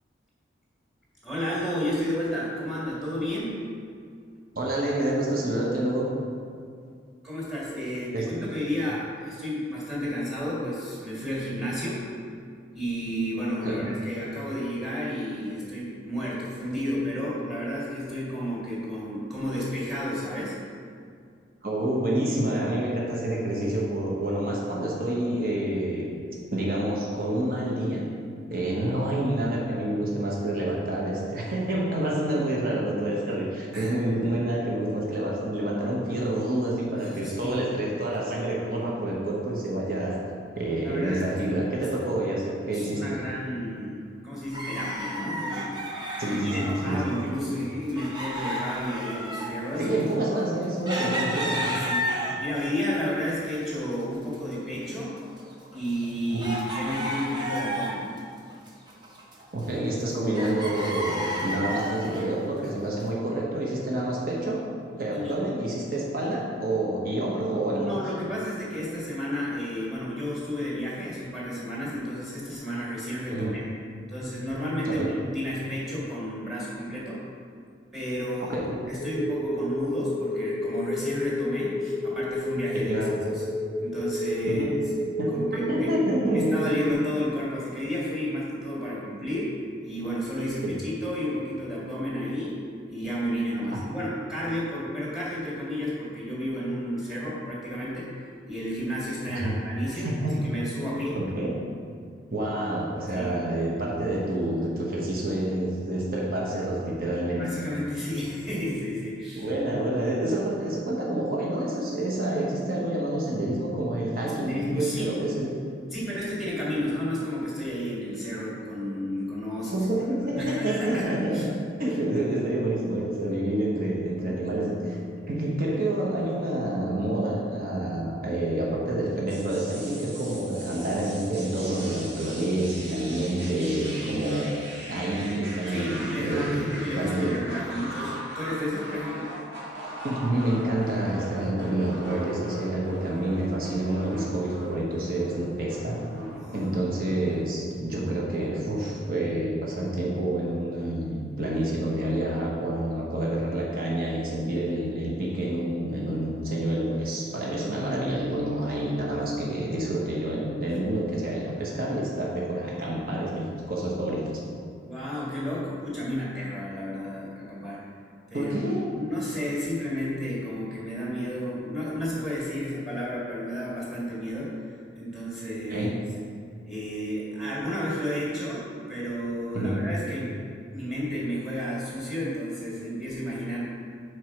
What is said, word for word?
Hola Aldo, ya estoy de vuelta. ¿Cómo anda? ¿Todo bien? Hola, Ale, me da gusto saludarte de nuevo. ¿Cómo estás? Eh, te Es- cuento que hoy día estoy bastante cansado, pues me fui al gimnasio y bueno, la verdad es que acabo de llegar y estoy muerto, fundido, pero la verdad es que estoy como que con, como despejado, ¿sabes? oh, buenísima. A mí me encanta hacer ejercicio por, bueno, más cuando estoy, eh, digamos, con un mal día. Eh, no hay nada que a mí me guste más que levantar, este, va a sonar muy raro, no te vayas a reír, pero es muy, no hay nada que me guste más que levar- levantar un fierro rudo así para que todo el Sí, estrés, toda la sangre corra por el cuerpo y se vaya la eh, verdad es que deshaciendo. ¿Qué te es, tocó hoy hacer? ¿Qué es una hiciste? gran, ¿cómo se dice? Terapia, ¿no? Sí, sí, sí, sí, sí. Incluso, mejor que levantarme los fierros. Sí, no es más, es una terapia. Sí, sí. Mira, hoy día la verdad es que he hecho un poco de pecho y le he metido un poquito de abdomen. Ok, estás combinando nada más tronco porque se me hace muy correcto. ¿Hiciste nada más pecho, eh, abdomen, hiciste espalda o, y hombro o No, lo ambos? que pasa es de que esta semana, eh, bueno, yo estuve de viaje hace un par de semanas, entonces esta semana recién retomé. Ujú. Entonces, normalmente mi Ok, rutina es pecho con brazo completo, ok. pero estoy un poco con nudos porque como recién retomé, aparte fue un viaje Sí, de claro. excesos. Ujú. Entonces, como que me, me está doliendo todo el cuerpo, así que hoy día fui más que todo para cumplir y bueno, solo hice Sí. pechito y un poquito de abdomen ahí y ya me vine nomás. Y bueno, cardio, por, pero cardio entre comillas porque yo vivo en un cerro prácticamente y el gimnasio está en la planicie, así que me subo a pie. Ok. Wow, o Sí, sea, eh, parte de tu, de tu ejercicio es, es trepar cerros, literalmente. básicamente sí, sí, sí. Buena, buena. Eso cuenta, eso cuenta como hobby, ¿no? Eso es, esa, existe algo llamado senderismo, como el hiking por Senderismo, el estilo. sí. Ese. Sí, pero este tiene caminos, ¿no? No es como que estoy ahí en el cerro con, con osos y todo eso. Estaría buenísimo, ¿eh? O sea, vivir entre, entre animales. Que- que- Creo que hay una moda, ah, eh, aparte del, dentro del hiking, que es como andar en, en torno de la naturaleza y caliente, como ahí Sí, estar, le- a mucha eh, gente le gusta, me, me dándole. relaja mucho eso. ¿Tú eres de esos, por ejemplo? A mí me encanta estar en, en la naturaleza, si hay algo que a mí me fascina, uno de mis hobbies favoritos es la pesca. Entonces, yo creo que uf, eh, pasar tiempo en una planicie donde haya agua, poder agarrar la caña y sentir el, el pique en un, en un señuelo, es, para mí es una maravilla. Digo, no hay nada más que disfrute yo en, en el mundo que sea ir a pescar y estar mejor, acampar es de mis cosas favoritas. Wow, qué loco. Pucha, a mí me aterra, la verdad, acampar. ¿Por Pero qué? no sé, simplemente como que me da miedo. No, no se puede decir esa palabra, pero me da bastante miedo. Ok. Entonces, eh, alguna vez lo he hecho, pero la Ujú. verdad es que mi mente me juega sucio, entonces empiezo a imaginar.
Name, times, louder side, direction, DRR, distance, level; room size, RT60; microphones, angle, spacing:
voice 1, 1.2-3.6 7.2-12.1 12.7-20.5 33.7-33.9 36.8-37.6 40.8-41.6 42.7-45.7 46.2-50.0 51.4-52.0 52.4-55.1 55.7-58.1 65.1-65.3 67.6-73.6 74.1-77.2 77.9-78.6 78.9-82.9 83.3-83.4 83.8-84.7 85.3-85.9 86.3-89.5 89.8-98.1 98.4-101.2 103.1-103.4 107.4-109.5 114.3-115.1 115.9-121.5 135.7-139.3 146.4-146.7 164.8-167.8 168.3-174.5 174.9-175.9 176.6-180.4 180.7-183.6, equal, ahead, -7 dB, 1.7 m, -32 dB
voice 2, 4.6-6.1 8.1-8.3 13.6-13.9 21.6-26.1 26.5-28.0 28.5-40.2 40.6-43.2 46.2-47.0 49.8-51.7 56.3-56.5 59.5-64.6 65.0-68.0 73.3-73.6 74.9-75.1 78.4-78.8 82.9-83.2 84.5-84.7 85.2-86.5 90.6-90.8 93.7-93.8 99.3-99.6 99.9-100.5 101.1-101.6 102.3-107.5 109.4-115.5 119.7-121.5 121.8-125.0 125.3-134.5 134.9-137.4 140.0-146.0 146.5-164.4 168.3-168.9 175.7-176.0 179.5-179.8, right 1 dB, 50° right, -3 dB, 0.9 m, -28 dB
sound 1, 44.5-47.3 47.6-52.6 53.1-54.0 54.3-54.4 55.0-58.2 58.5-60.1 60.3-62.3 62.9-63.0, equal, 25° right, 0.7 m, -32 dB
sound 2, 79.0-86.9, left 1 dB, 50° left, 0.5 m, -30 dB
strange beat, 129.3-147.7, right 1 dB, 70° right, 1.5 m, -39 dB
4.7 x 4.7 x 5.8 m, 2.2 s
head